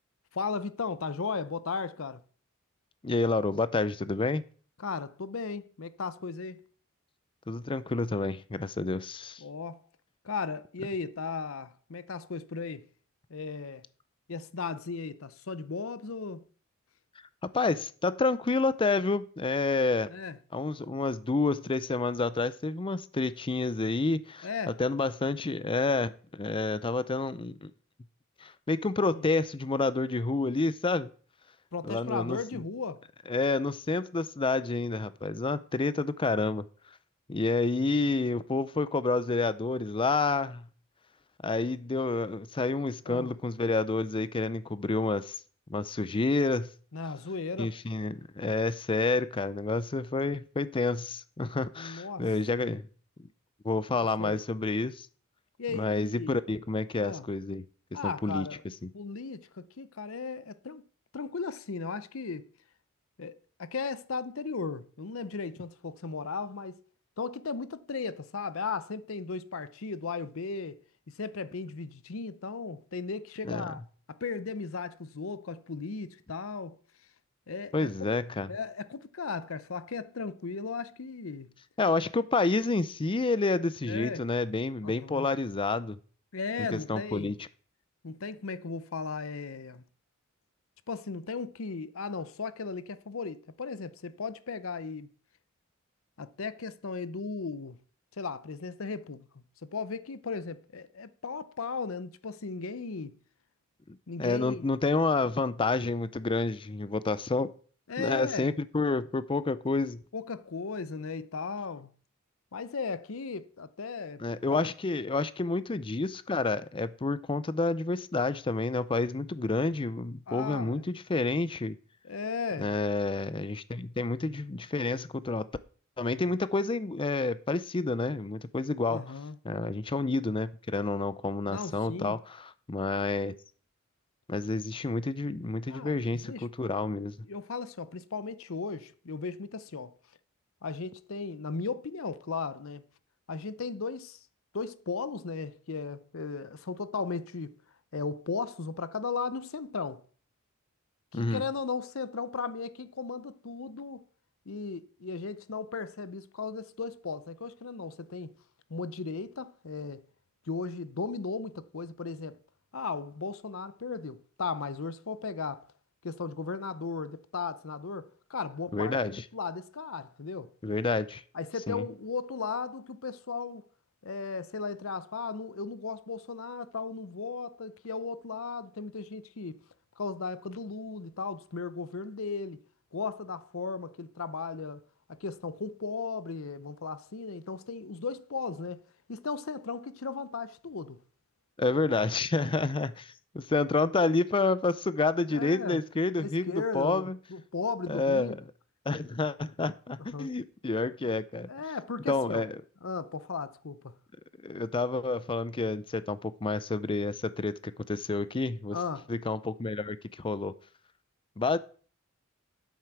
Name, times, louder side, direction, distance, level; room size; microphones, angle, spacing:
voice 1, 0.3-2.2 4.8-6.6 9.4-9.8 10.2-12.8 13.3-13.8 14.3-16.4 20.1-20.4 24.4-24.8 29.1-29.3 31.7-33.0 43.1-43.4 46.9-47.7 51.8-52.3 54.2-54.4 55.6-56.4 57.0-57.2 57.9-58.6 58.9-60.8 61.1-62.5 63.2-66.7 67.2-70.8 71.2-73.8 74.1-76.8 77.5-78.1 78.5-81.5 83.9-84.2 84.8-85.3 86.3-87.4 88.0-89.8 90.9-95.1 96.2-97.8 98.2-103.2 104.1-104.6 107.9-108.6 110.1-111.9 112.5-114.2 114.5-114.7 120.3-120.9 122.0-122.8 128.9-129.4 131.5-132.2 135.7-136.5 137.2-139.9 140.6-142.8 143.3-144.2 144.5-147.5 147.9-150.0 151.1-154.0 154.5-158.3 158.7-160.0 160.5-162.4 162.7-165.7 166.0-170.5 171.3-173.7 174.0-179.6 180.0-182.6 182.9-184.8 185.1-188.8 189.1-191.0 195.3-195.8 196.2-198.3 200.1-200.3 201.5-202.5 202.8-203.9 208.7-209.0, left 5 dB, 70° left, 0.7 m, -36 dB
voice 2, 3.0-4.4 7.5-9.4 17.4-20.1 20.5-24.5 24.8-27.7 28.4-31.1 31.8-32.6 33.3-36.7 37.3-40.7 41.4-45.4 45.7-46.7 47.6-52.9 53.6-55.1 55.7-57.7 58.0-58.5 58.8-58.9 73.4-73.7 77.7-78.5 81.8-86.0 86.7-87.5 104.2-107.5 108.0-110.0 114.2-121.8 122.6-125.5 126.0-129.0 129.4-133.3 134.3-137.1 151.1-151.4 168.7-169.2 170.6-171.2 171.7-171.8 191.6-197.2 197.9-198.4 198.9-201.5 202.1-202.6 204.4-208.8 209.1-210.5 211.4-211.6, left 3 dB, 25° left, 0.5 m, -29 dB
8.2 x 7.7 x 6.1 m
head